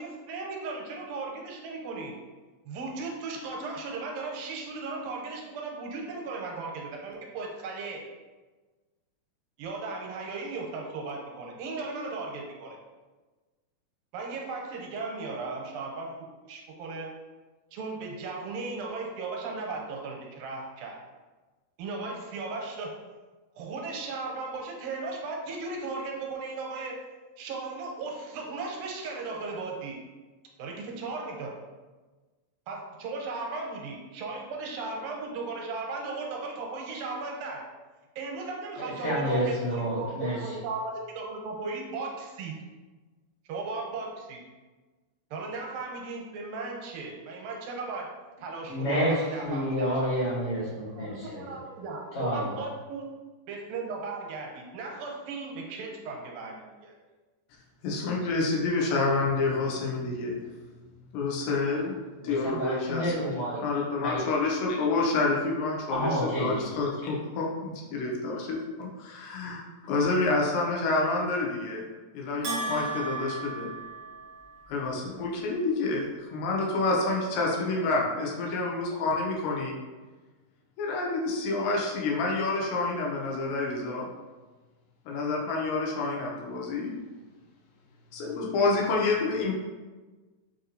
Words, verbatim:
نمیدونم چرا تارگتش نمی‌کنی؟ وجود توش قاچاق شده. من دارم شش روز دارم تارگتش می‌کنم وجود نمی‌کنه من تارگت بزنم. میگه پشتخله. یاد امین حیایی میافتم صحبت می‌کنه. این داره منو تارگت می‌کنه. من یه فکت دیگه هم میارم شهروند خوب گوش بکنه، چون به جوونه این آقای سیاوش هم نباید داخل دک رحم کرد. این آقای سیاوش خود شهروند باشه تهناش باید یه جوری تارگت بکنه این آقای شاهین استخوناش بشکنه داخل بازی. داره گیف چهار میداره. پس شما شهروند بودی، شاهین خود شهروند بود، دوگان شهروند آورد داخل کاپویی که شهروند نه. امروز هم نمیخواد شهروند داخل کاپویی باکسید. شما با هم باکسید. حالا نفهمیدین به من چه؟ من من چقدر باید تلاش کنم؟ مرسی آقای امیراسمی، مرسی. شما خواستین بسم الله برگردید، نخواستین به کتفم که برنمیگردید. اسم رسیدی به شهروندی قاسمی دیگه. درسته؟ دیالوگ کسی. آره به من چالش داد بابا شریفی به من چالش داد داد بابا گرفتار شدم. قاسمی اصلا شهروند داره دیگه. یه لایک مایک به داداش بده. قاسم اوکی دیگه. من و تو اصلا که چسبیدیم بر اسم که امروز قانع میکنی یه رنگ سیاوش دیگه. من یار شاهینم به نظر علیرضا. به نظر من یار شاهینم تو بازی. امروز بازی کن یه دونه این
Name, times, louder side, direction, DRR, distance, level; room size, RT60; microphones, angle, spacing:
voice 1, 0.0-2.1 2.7-8.0 9.6-12.8 14.1-16.1 16.5-17.1 17.7-21.0 21.8-22.9 23.6-27.0 27.4-30.0 30.6-31.6 32.7-37.6 38.2-39.4 39.7-42.5 43.5-44.4 45.3-48.1 48.4-50.2 50.9-53.0 53.5-57.0, right 3 dB, 85° right, 0 dB, 2.3 m, -36 dB
voice 2, 38.8-40.5 48.7-51.6 52.1-52.5 62.2-63.6 63.9-64.2 65.9-66.6, equal, 55° left, -10 dB, 1.7 m, -29 dB
voice 3, 57.8-60.4 61.1-61.9 62.2-63.1 63.6-71.8 72.1-73.7 74.7-79.8 80.8-84.1 85.1-87.0 88.1-89.5, left 3 dB, 85° left, -2 dB, 2.3 m, -28 dB
Bell, 72.4-74.6, right 3 dB, 70° right, 1.0 m, -34 dB
5.4 x 2.8 x 2.6 m, 1.3 s
omnidirectional pair, 4.0 m